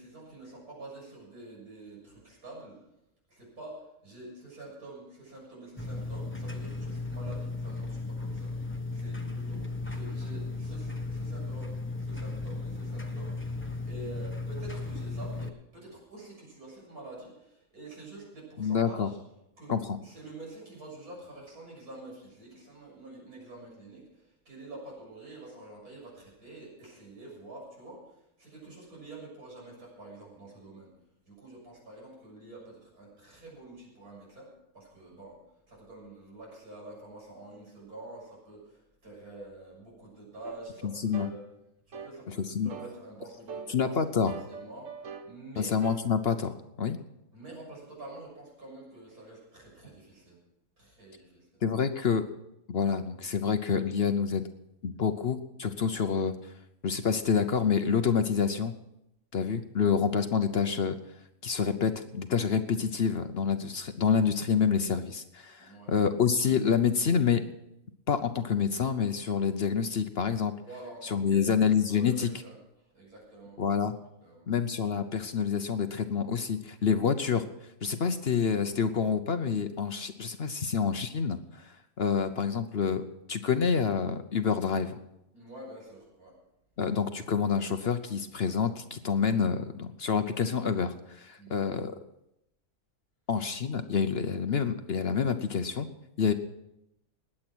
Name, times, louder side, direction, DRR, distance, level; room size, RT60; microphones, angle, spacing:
voice 1, 0.0-2.8 3.3-13.4 13.8-19.2 19.6-30.9 31.3-35.4 35.7-41.4 41.9-44.0 44.5-45.8 47.3-50.4 50.8-51.6 65.6-65.9 70.7-71.5 71.9-73.6 74.2-74.5 85.3-86.4 91.4-91.7, right 2 dB, 90° right, -3 dB, 7.4 m, -47 dB
sound 1, 5.8-15.5, left 3 dB, 10° left, 0.9 m, -35 dB
voice 2, 18.6-19.1 19.7-20.0 41.0-41.3 42.3-42.7 43.7-44.3 45.6-47.0 51.6-52.3 52.7-54.5 54.8-56.5 56.8-58.7 59.3-61.0 61.4-67.4 68.1-70.5 71.0-72.3 73.6-73.9 74.5-77.5 77.8-83.0 83.3-84.9 86.8-91.9 93.3-95.9 96.2-96.3, left 6 dB, 50° left, 9 dB, 0.9 m, -27 dB
sound 2, 40.4-40.6 41.1-41.4 41.9-42.2 42.7-43.0 43.5-43.7 44.3-45.3 45.8-46.1, right 5 dB, 60° right, 1.5 m, -41 dB
20.5 x 8.7 x 6.1 m, 0.84 s
omnidirectional pair, 1.6 m